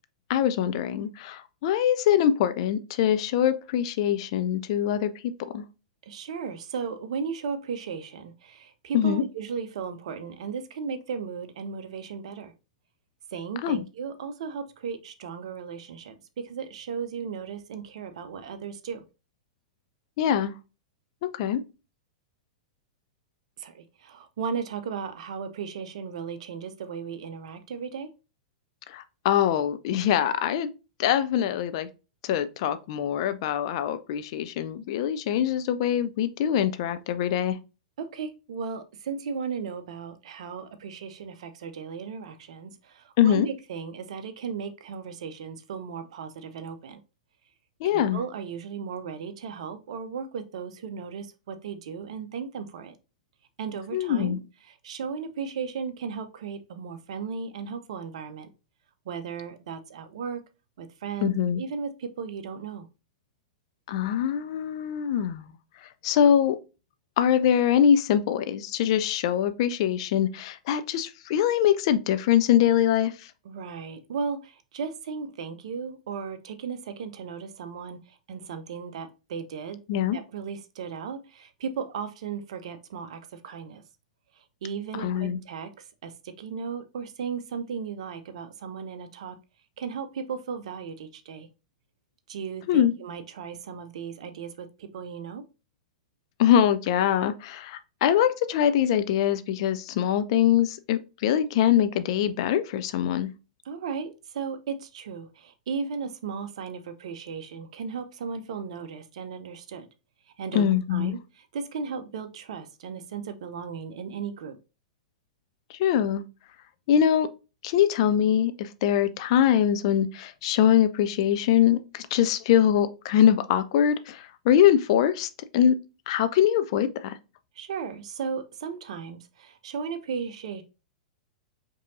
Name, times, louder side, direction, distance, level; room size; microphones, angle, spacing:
voice 1, 0.3-5.1 5.5-5.6 8.9-9.2 13.6-13.8 20.2-20.5 21.2-21.6 28.9-30.7 31.0-31.9 32.2-37.6 43.2-43.5 47.8-48.2 53.9-54.4 61.2-61.6 63.9-65.5 66.0-66.6 67.2-73.1 79.9-80.2 84.9-85.4 92.7-92.9 96.4-103.3 110.5-111.1 115.8-116.2 116.9-117.3 117.6-125.8 126.1-127.2, left 10 dB, 50° left, 0.4 m, -23 dB
voice 2, 6.1-12.5 13.3-16.2 16.4-19.0 23.6-28.1 38.0-47.0 47.9-52.9 53.6-54.3 54.7-58.5 59.1-60.4 60.8-62.9 73.4-79.8 80.1-83.8 84.4-85.7 86.0-89.4 89.8-91.5 92.3-95.4 103.6-109.9 110.4-114.6 127.6-130.6, right 6 dB, 60° right, 0.5 m, -36 dB
5.0 x 2.7 x 2.5 m
figure-of-eight pair, 100°, 4 cm